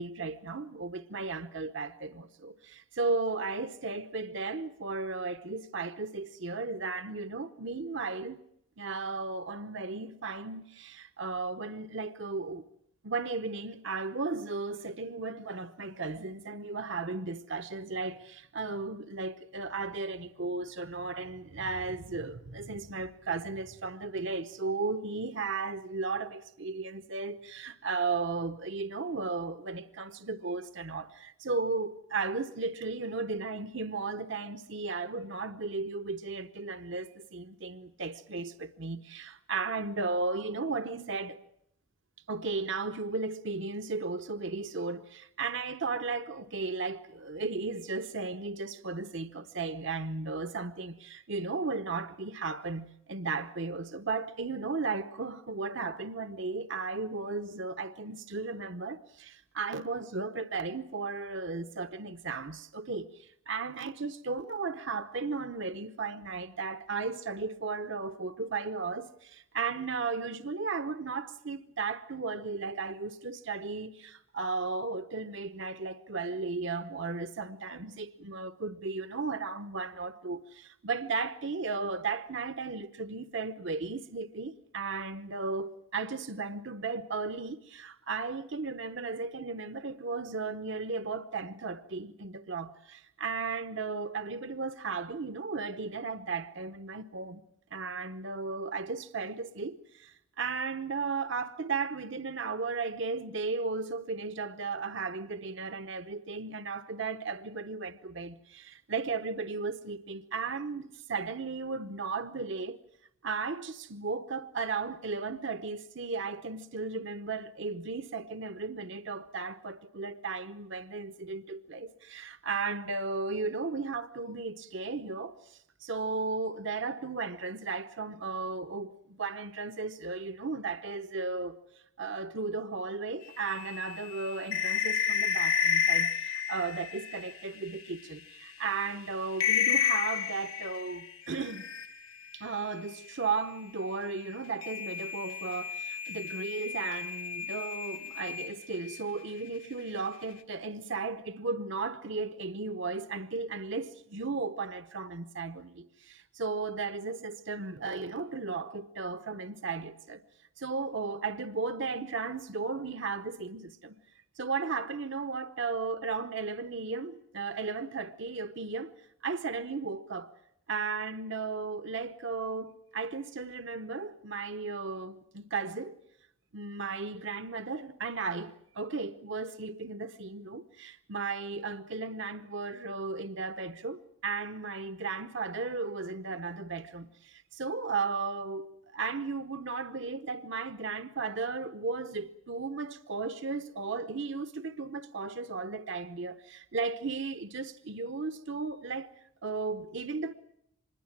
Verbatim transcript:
right now, or with my uncle back then also. So I stayed with them for uh, at least five to six years, and you know, meanwhile, uh, on very fine, uh, one like uh, one evening, I was uh, sitting with one of my cousins, and we were having discussions like, uh, like uh, are there any ghosts or not? And as uh, since my cousin is from the village, so he has a lot of experiences uh, you know, uh, when it comes to the ghost and all. So I was literally, you know, denying him all the time. See, I would not believe you, Vijay, until unless the same thing takes place with me. And uh, you know what he said? Okay, now you will experience it also very soon. And I thought like, okay, like uh, he's just saying it just for the sake of saying, and uh, something, you know, will not be happen in that way also. But you know, like uh, what happened one day, I was uh, I can still remember, I was uh, preparing for uh, certain exams. Okay, and I just don't know what happened on very fine night that I studied for uh, four to five hours. And uh, usually I would not sleep that too early. Like I used to study uh, till midnight, like twelve a m, or sometimes it uh, could be, you know, around one or two. But that day, uh, that night, I literally felt very sleepy, and uh, I just went to bed early. I can remember, as I can remember, it was uh, nearly about ten thirty in the clock, and uh, everybody was having, you know, a dinner at that time in my home, and uh, I just fell asleep. And uh, after that, within an hour, I guess they also finished up the uh, having the dinner and everything. And after that, everybody went to bed, like everybody was sleeping. And suddenly, you would not believe, I just woke up around eleven thirty. See, I can still remember every second, every minute of that particular time when the incident took place. And uh, you know, we have two B H K here, so there are two entrances right from uh, oh, one entrance is uh, you know, that is uh, uh, through the hallway, and another uh, entrance is from the bathroom side, uh, that is connected with the kitchen. And uh, we do have that uh, uh, the strong door, you know, that is made up of uh, the grills and the, I guess, still. So even if you locked it inside, it would not create any voice until unless you open it from inside only. So there is a system, uh, you know, to lock it uh, from inside itself. So uh, at the both the entrance door, we have the same system. So what happened? You know what? Uh, around eleven a m, uh, eleven thirty p m, I suddenly woke up, and uh, like uh, I can still remember my uh, cousin, my grandmother, and I, okay, were sleeping in the same room. My uncle and aunt were uh, in their bedroom, and my grandfather was in the another bedroom. So uh, and you would not believe that my grandfather was too much cautious, all he used to be too much cautious all the time, dear. Like he just used to like uh, even the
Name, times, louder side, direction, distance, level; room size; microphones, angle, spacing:
voice 1, 0.0-8.4 8.8-12.6 13.0-41.4 42.3-97.4 97.7-112.8 113.2-131.6 132.0-141.6 142.3-160.2 160.6-164.0 164.4-168.9 169.2-170.3 170.7-176.0 176.5-199.1 199.4-200.3, right 4 dB, 55° right, 0.9 m, -35 dB
sound 1, 133.5-137.9 138.4-138.5 138.8-139.0 139.3-142.3 144.6-149.0, left 8 dB, 70° left, 2.1 m, -31 dB
26.0 x 21.0 x 7.4 m
head